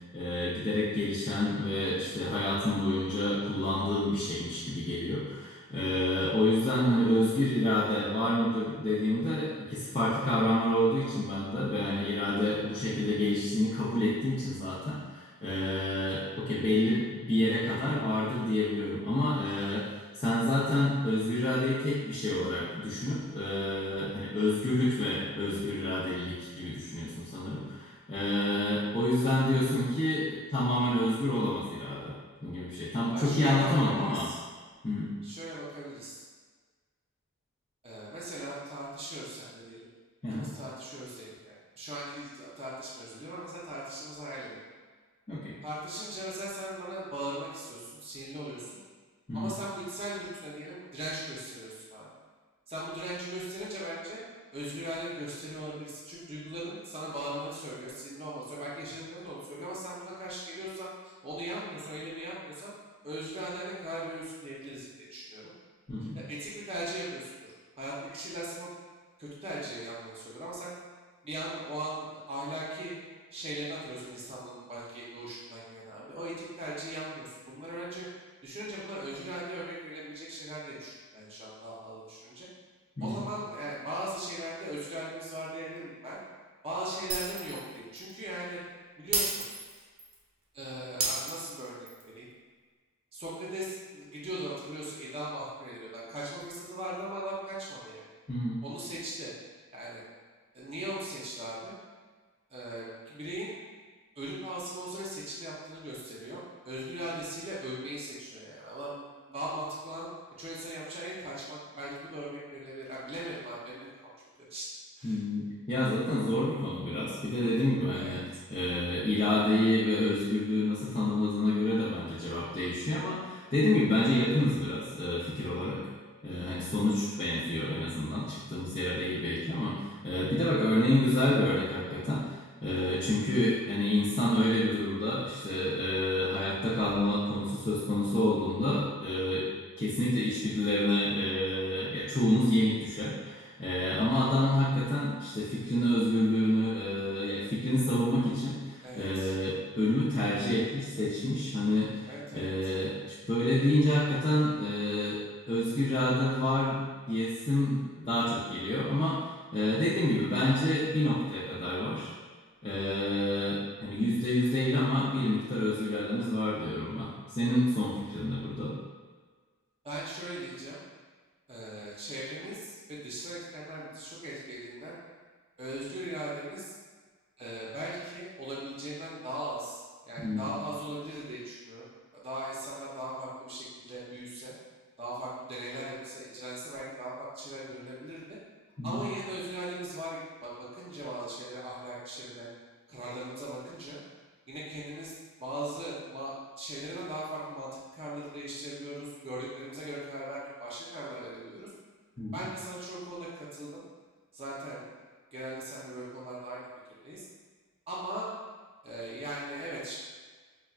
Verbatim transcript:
Eee, giderek gelişen ve, işte, hayatım boyunca kullandığım bir şeymiş gibi geliyor. Eee, o yüzden, hani, özgür irade var mıdır dediğimde ikisi farklı kavramlar olduğu için bende ve, hani, irade bu şekilde geliştiğini kabul ettiğim için zaten, eee, okay, belli bir yere kadar vardır diyebiliyorum ama, eee, sen zaten özgür iradeyi tek bir şey olarak düşünüp, eee, hani, özgürlük ve özgür iradelilik gibi düşünüyorsun sanırım. Eee, o yüzden diyorsun ki tamamen özgür olamaz irade gibi bir şey. Tam Ya çok iyi şöyle anlatamadım ama. olamaz. Hı hı. Şöyle bakabiliriz. Eee, mesela tartışıyoruz seninle diyelim. Hı hı. İkimiz tartışıyoruz diyelim yani. Şu an hiç tartışmıyoruz diyorum ama mesela tartıştığımızı hayal edelim. Okay. Tartışınca mesela sen bana bağırmak istiyorsun, sinirli oluyorsun. Hı Ama hı. sen bu içsel dürtüne diyelim direnç gösteriyorsun bana. Sen bu direnci gösterince bence özgür iradeni gösteriyor olabilirsin. Çünkü duyguların sana bağırmanı söylüyor, sinirli olmanı söylüyor. Belki yaşadıklarını da onu söylüyor ama sen buna karşı geliyorsan, onu yapmıyorsan, eylemi yapmıyorsan özgür iradenle karar veriyorsun diyebiliriz diye düşünüyorum. Hı hı. Ya etik bir tercih yapıyorsundur. Hayattaki şeyler sana kötü tercih yapmanı söylüyor ama sen bir an o an ahlaki şeylerini atıyorsun insanlığın belki doğuşundan gelen abi. O etik tercihi yapmıyorsun. Bunlar bence düşününce bunlar özgür iradeye örnek verilebilecek şeyler diye düşünüyorum. Yani şu an daha fazla düşününce. Hı O hı. zaman yani bazı şeylerde özgür irademiz var diyebilirim ben. Bazı şeylerde mi yok değil. Çünkü yani biliyorsun eee, nasıl bir örnek vereyim? Sokrates gidiyordu hatırlıyorsun idam mahkum ediliyorlar. Kaçma fırsatı vardı ama adam kaçmadı yani. Hı hı. Onu seçti. Yani e, niye onu seçti abi? Eee bireyin ölüm pahasına olsa ve seçim yaptığını gösteriyor. Özgür iradesiyle ölmeyi seçiyor yani. Ama daha mantıklı olan çoğu insan yapacağı en kaçmak belki bir örnek verilebilir. Yani bilemedim abi benim kafam çok karıştı. Hımm. Ya, zaten zor bir konu biraz. Bir de dediğim gibi, hani, Evet. eee, iradeyi ve özgürlüğü nasıl tanımladığına göre de bence cevap değişiyor ama dediğim gibi bence yakınız biraz, eee, fikir olarak. Eee, hani, sonuç benziyor en azından. Çıktığımız yer değil belki ama, eee, bir de bak örneğin güzel bir örnek hakikaten. Eee, çünkü, hani, insan öyle bir durumda, işte, eee, hayatta kalma konusu söz konusu olduğunda, eee, kesinlikle içgüdülerine, eee, ya, çoğumuz yenik düşer. Eee, ama adam hakikaten, işte, fikrini, özgürlüğünü, eee, ya, fikrini savunmak için, Evet. eee, ölümü tercih etmiş, seçmiş. Hani, Evet evet. eee, ş böyle deyince hakikaten, eee, özgür irade var diyesim daha çok geliyor ama, eee, dediğim gibi bence bir noktaya kadar var. Eee, hani, yüzde yüz değil ama bir miktar özgür irademiz var diyorum ben. Senin son fikrin ne burada? Ben şöyle diyeceğim. Eee, çevremiz ve dışsal etkenler bizi çok etkilediğinden özgür irademiz eee, belki olabileceğinden daha az. Yani daha Hımm. fazla olabilir diye düşünüyorum. Daha insanlar daha farklı bir şekilde büyüse, daha farklı deneyler yapsa, incelense belki daha farklı şeyler görülebilirdi. Hı hı. Ama yine de özgür irademiz var gibi bak- bakınca bazı şeylere, ahlaki şeylere, kararlarımıza bakınca yine kendimiz bazı ma- şeylerden daha farklı mantıklı kararları değiştirebiliyoruz. Gördüklerimize göre karar vermek başka kararlar verebiliyoruz. Hı hı. Ben de sana çoğu konuda katıldım. Zaten genelde sen de böyle konularda aynı fikirdeyiz. Ama e, yani evet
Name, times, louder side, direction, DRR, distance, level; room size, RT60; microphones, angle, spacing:
voice 1, 0.1-19.9 20.1-32.1 32.4-34.3 34.8-35.1 40.2-40.5 45.3-45.6 49.3-49.5 65.9-66.2 83.0-83.2 98.3-98.6 115.0-118.2 118.5-125.8 126.2-139.5 139.8-155.2 155.5-159.2 159.5-162.1 162.6-168.8 180.2-180.5 188.8-189.0 202.2-202.4, left 1 dB, 25° left, -11 dB, 0.5 m, -29 dB
voice 2, 33.1-34.4 35.2-36.3 37.8-39.8 40.3-44.6 45.6-48.8 49.3-52.1 52.7-54.2 54.5-62.7 63.0-65.5 66.0-67.3 67.8-68.7 69.2-70.8 71.2-73.0 73.3-78.1 78.4-82.5 83.0-86.2 86.6-88.6 89.0-89.4 90.5-92.3 93.1-98.1 98.6-99.3 99.7-100.0 100.5-101.7 102.5-103.6 104.2-109.0 109.3-110.1 110.4-114.1 114.5-114.6 115.0-115.2 117.9-118.2 148.8-149.3 152.1-152.7 169.8-170.8 171.5-175.0 175.6-176.8 177.4-181.9 182.1-184.5 185.0-188.4 188.8-192.5 192.9-194.0 194.5-201.7 202.2-203.8 204.3-204.9 205.3-206.7 207.0-207.3 207.9-208.3 208.8-210.0, right 1 dB, 25° right, -6 dB, 0.7 m, -39 dB
Shatter, 87.1-87.7 88.0-88.1 89.1-90.1 91.0-92.0, right 3 dB, 80° right, 0.8 m, -32 dB
5.5 x 2.3 x 2.4 m, 1.5 s
head